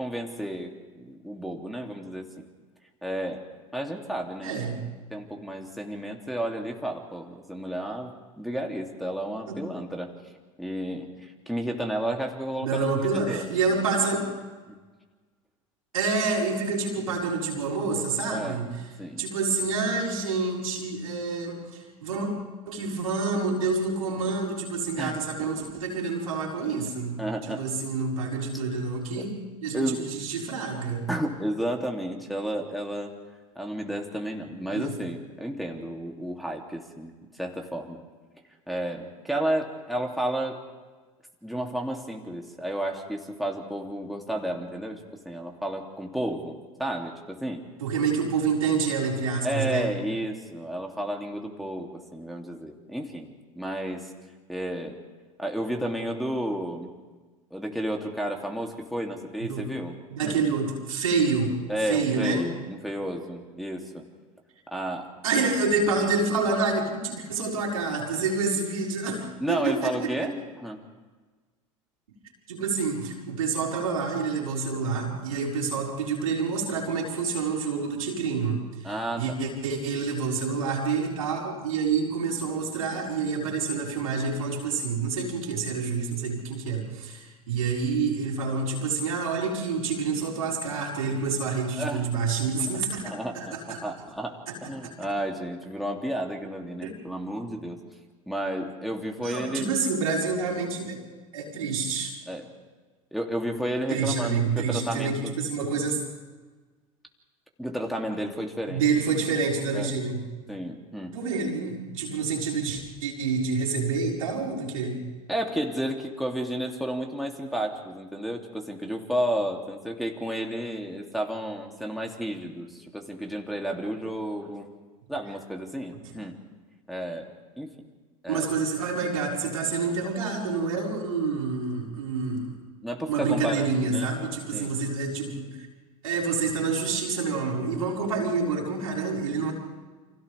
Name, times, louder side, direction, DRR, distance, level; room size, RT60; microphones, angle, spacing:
voice 1, 0.0-2.3 3.0-3.4 3.7-4.6 5.1-10.1 10.6-13.4 14.7-14.8 18.3-18.6 19.0-19.2 25.0-25.5 26.8-26.9 27.2-27.6 28.4-28.5 29.1-29.2 29.7-30.1 31.1-33.1 33.5-37.1 37.4-38.0 38.7-40.6 41.4-45.0 45.2-47.6 49.4-53.3 53.6-54.1 54.5-55.0 55.4-56.9 57.5-60.0 60.2-60.4 61.7-64.1 64.7-65.5 69.4-70.8 78.8-79.3 91.8-92.1 93.0-97.8 98.3-99.7 102.3-102.5 103.1-105.3 107.6-108.8 109.7-109.9 110.5-111.1 115.3-124.7 125.1-126.4 126.9-127.3 127.6-127.7 128.2-128.5 131.9-132.0 132.8-134.2 134.5-134.8, right 1 dB, ahead, -1 dB, 2.9 m, -32 dB
voice 2, 4.4-4.9 9.5-9.6 12.6-14.3 15.9-18.8 19.2-22.3 22.7-31.1 34.7-35.0 47.8-49.9 59.5-59.7 60.1-61.6 61.9-62.5 65.2-70.3 72.5-93.8 94.5-94.6 94.8-95.0 96.8-96.9 99.2-101.0 101.3-102.1 103.9-106.1 108.7-110.2 111.1-115.0 125.9-126.1 128.3-132.5 133.1-135.5 136.0-139.5, right 4 dB, 85° right, -3 dB, 5.2 m, -28 dB
29.5 x 25.5 x 3.5 m, 1.3 s
hypercardioid pair, 80°, 17 cm